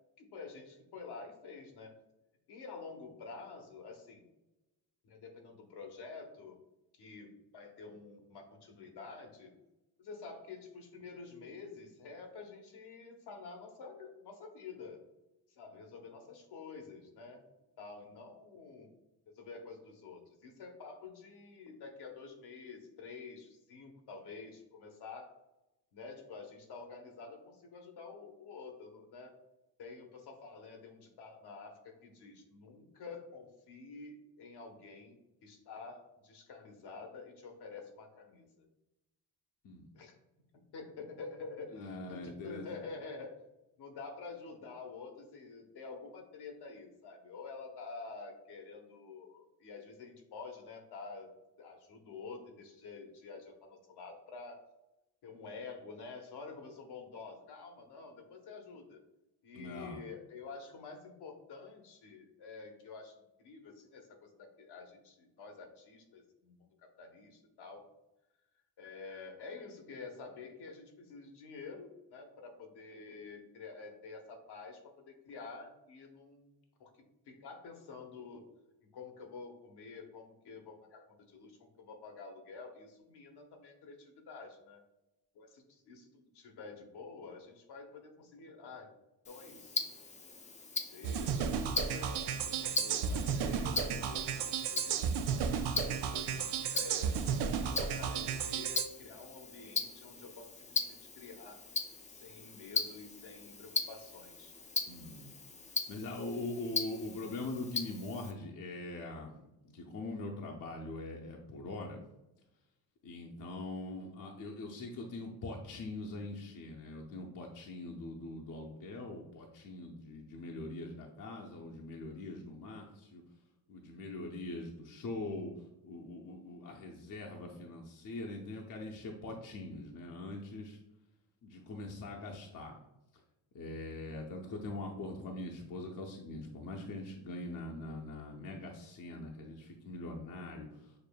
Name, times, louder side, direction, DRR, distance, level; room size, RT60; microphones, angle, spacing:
voice 1, 0.2-2.0 2.5-4.2 5.0-6.6 6.9-9.5 10.0-15.0 15.5-17.4 17.8-18.9 19.4-25.3 25.9-29.3 29.8-38.7 39.9-40.2 40.7-43.4 43.8-51.3 51.6-54.6 55.2-59.0 59.4-67.8 68.8-74.8 75.1-76.5 76.8-76.9 77.3-78.5 78.9-84.8 85.3-88.9 89.3-89.9 90.9-91.6 91.9-95.1 95.9-97.2 97.7-101.6 102.0-104.5, left 4 dB, 70° left, 3 dB, 0.9 m, -49 dB
voice 2, 41.7-42.6 59.5-60.0 104.9-105.3 105.9-112.0 113.0-123.2 123.7-125.5 125.8-130.8 131.4-132.8 133.5-140.9, left 2 dB, 50° left, 0 dB, 0.7 m, -42 dB
Tick-tock, 89.2-108.3, left 4 dB, 20° left, 0.4 m, -40 dB
sound 1, 91.0-98.9, right 7 dB, 70° right, 0.5 m, -34 dB
6.6 x 2.5 x 2.2 m, 0.93 s
cardioid pair, 90°, 41 cm